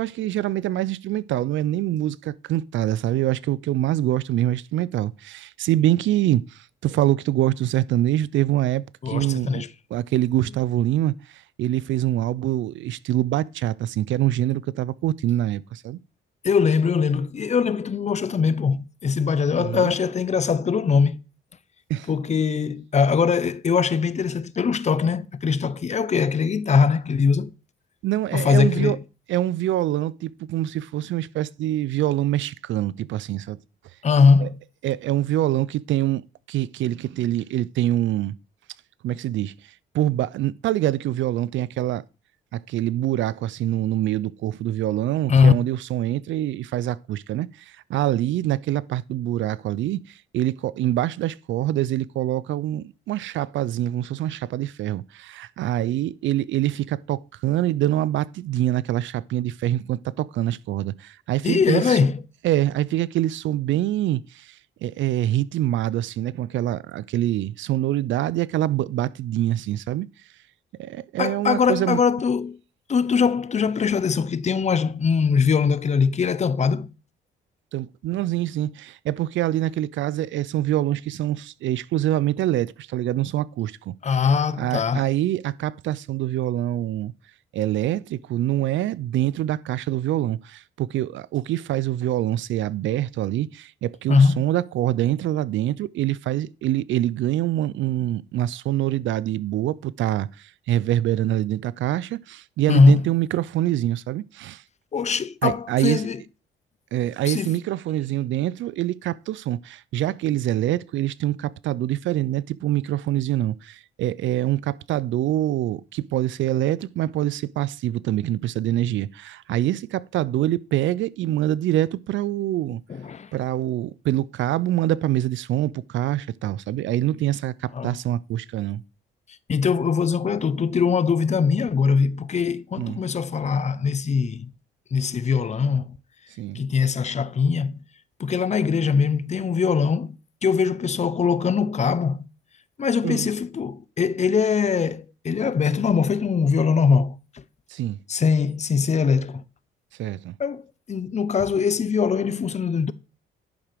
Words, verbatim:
acho que geralmente é mais instrumental, não é nem música cantada, sabe? Eu acho que o que eu mais gosto mesmo é instrumental. Se bem que tu falou que tu gosta do sertanejo, teve uma época que Gosto de um, sertanejo. aquele Gustavo Lima, ele fez um álbum estilo bachata, assim, que era um gênero que eu tava curtindo na época, sabe? Eu lembro, eu lembro. Eu lembro que tu me mostrou também, pô, esse badeado. Eu, eu Uhum. achei até engraçado pelo nome. Porque a- agora eu achei bem interessante pelos toques, né? Aqueles toques. É o quê? Aquele guitarra, né? Que ele usa Não, pra é, é fazer um aquele. vio, é um violão, tipo, como se fosse uma espécie de violão mexicano, tipo assim, sabe? Aham. É, é um violão que tem um, que, que ele, que tem, ele, ele tem um, como é que se diz? Por ba... Tá ligado que o violão tem aquela, aquele buraco assim no, no meio do corpo do violão, que é Aham. onde o som entra e, e faz a acústica, né? Ali, naquela parte do buraco ali, ele, co- embaixo das cordas, ele coloca um- uma chapazinha, como se fosse uma chapa de ferro. Aí ele, ele fica tocando e dando uma batidinha naquela chapinha de ferro enquanto tá tocando as cordas. Aí fica E é, aquele, s- velho. é, aí fica aquele som bem é, é, ritmado, assim, né? Com aquela, aquele sonoridade e aquela ba- batidinha, assim, sabe? É, é A- uma Agora, coisa. agora tu, tu, tu já, tu já prestou atenção que tem umas, uns violão daquele ali que ele é tampado? tam- Não, sim, sim. É porque ali naquele caso é, são violões que são é, exclusivamente elétricos, tá ligado? Não são acústicos. Ah, A- tá. Aí a captação do violão elétrico não é dentro da caixa do violão, porque o o que faz o violão ser aberto ali é porque o Aham. som da corda entra lá dentro, ele faz, ele, ele ganha uma, um- uma sonoridade boa por estar reverberando ali dentro da caixa, e ali dentro tem Aham. um microfonezinho, sabe? Oxe, Aí, a- aí vê, esse, vê, é, aí esse se, microfonezinho dentro, ele capta o som. Já aqueles elétricos, eles têm um captador diferente, não é tipo um microfonezinho, não. É, é um captador que pode ser elétrico, mas pode ser passivo também, que não precisa de energia. Aí esse captador, ele pega e manda direto para o, para o, pelo cabo, manda para a mesa de som, para o caixa e tal, sabe? Aí não tem essa ah, captação acústica, não. então eu vou dizer uma coisa, tu, tu tirou uma dúvida minha agora, vi, porque quando tu Hum, começou a falar nesse, nesse violão, sim. que tem essa chapinha, porque lá na igreja mesmo tem um violão que eu vejo o pessoal colocando no cabo, mas eu Hum, pensei, fui, pô, e- ele é, ele é aberto, normal, feito um violão normal, sim, sem, sem ser elétrico. certo. Eu, no caso, esse violão ele funciona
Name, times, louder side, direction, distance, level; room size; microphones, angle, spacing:
voice 1, 0.0-9.6 9.9-16.0 19.6-19.9 21.9-22.1 28.0-29.0 29.3-33.6 34.4-34.5 34.8-36.2 36.5-38.4 39.0-39.5 39.9-42.0 42.5-50.0 50.3-62.0 62.4-64.5 64.8-70.1 70.8-72.0 77.7-83.9 84.6-87.1 87.5-104.6 105.4-106.0 106.9-122.8 123.3-128.8 132.8-133.0 136.4-136.6 143.0-143.3 147.7-148.0 150.0-150.4, right 13 dB, 70° right, 0.5 m, -25 dB
voice 2, 9.0-9.7 16.4-21.2 22.1-27.5 28.3-29.0 34.0-34.6 45.3-45.5 61.4-62.2 71.2-72.6 72.9-76.9 84.0-85.1 94.1-94.4 102.7-103.1 104.9-106.2 107.2-107.5 122.9-123.3 127.7-128.0 129.5-134.5 134.9-136.0 136.5-137.8 138.2-140.1 140.4-142.3 142.8-147.2 148.1-149.4 150.4-150.6 150.9-152.9, left 6 dB, 35° left, 0.7 m, -21 dB
10.5 x 6.1 x 5.0 m
cardioid pair, 90°, 20 cm